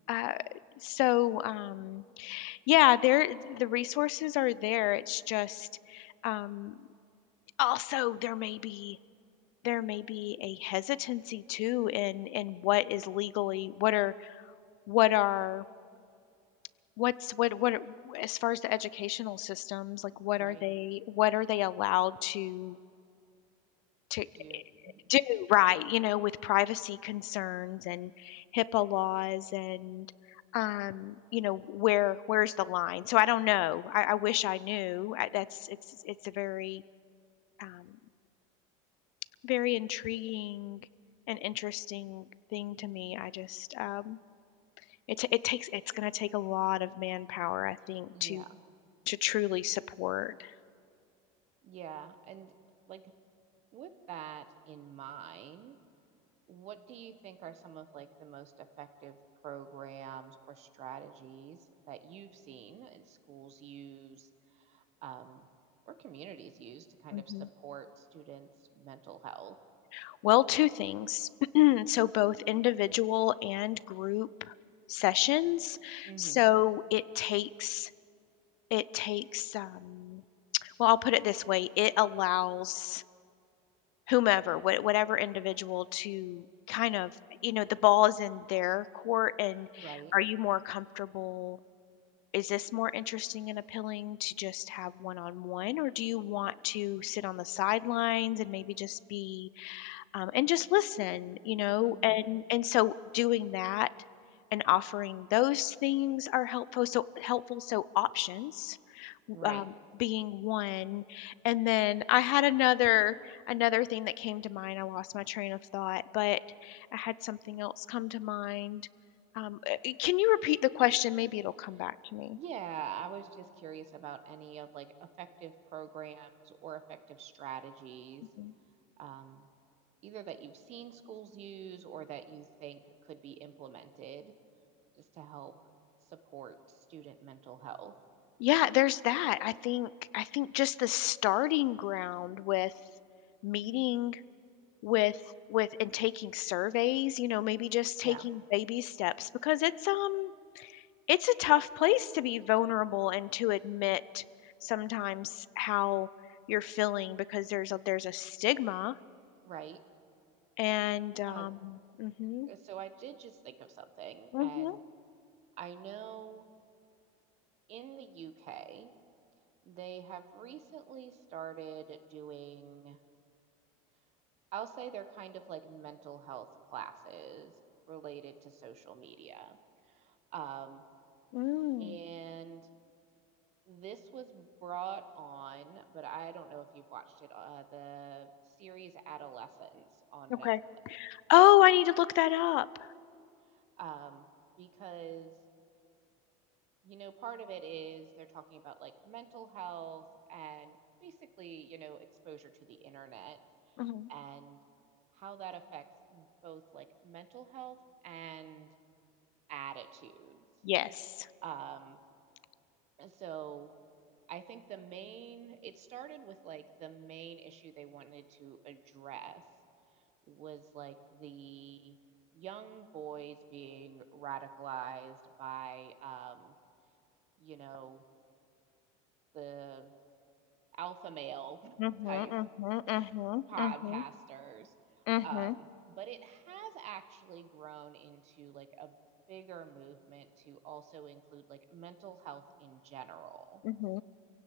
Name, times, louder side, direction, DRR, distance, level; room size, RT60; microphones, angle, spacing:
voice 1, 0.1-0.4 0.8-6.9 7.6-9.0 9.6-14.4 14.9-15.6 17.0-22.8 24.1-24.3 24.5-30.1 30.5-35.8 36.0-36.8 37.6-38.0 39.4-40.8 41.3-42.3 42.5-44.2 45.1-48.4 49.1-50.5 67.1-67.5 69.9-74.5 74.9-77.9 78.7-80.2 80.6-83.0 84.1-87.1 87.4-91.6 92.3-103.9 104.5-109.7 110.0-118.8 119.3-122.4 128.4-128.5 138.4-142.7 143.4-144.2 144.8-145.2 145.5-150.8 151.1-154.2 154.6-156.1 156.5-159.0 160.6-162.5 164.3-164.8 181.3-182.0 190.3-190.6 190.9-192.9 203.8-204.1 210.6-211.3 231.8-234.0 235.1-235.5 243.6-244.0, left 19 dB, 70° left, 19 dB, 0.5 m, -30 dB
voice 2, 24.3-25.0 48.1-48.6 51.6-52.5 52.9-53.0 53.7-55.8 56.5-59.2 59.4-65.5 65.9-69.6 76.0-76.4 89.8-90.1 101.8-102.2 109.3-109.7 122.3-128.3 129.0-129.5 130.0-134.3 134.9-135.5 136.1-137.9 148.0-148.3 159.4-159.8 161.3-161.5 162.5-164.8 165.6-166.5 167.7-168.9 169.7-173.0 174.5-177.5 177.9-179.6 179.9-180.8 181.8-182.7 183.7-190.5 193.5-194.3 194.6-195.3 196.8-203.4 204.1-204.6 205.1-207.8 208.0-208.7 209.5-210.4 211.4-212.0 213.0-213.7 214.3-219.4 220.3-222.0 222.3-226.5 227.4-228.0 229.3-229.9 230.7-231.8 232.0-232.4 232.9-233.1 233.5-234.7 235.2-238.9 239.3-243.6, right 10 dB, 40° right, 11 dB, 1.3 m, -46 dB
27.0 x 16.5 x 8.8 m, 2.4 s
cardioid pair, 150°, 17 cm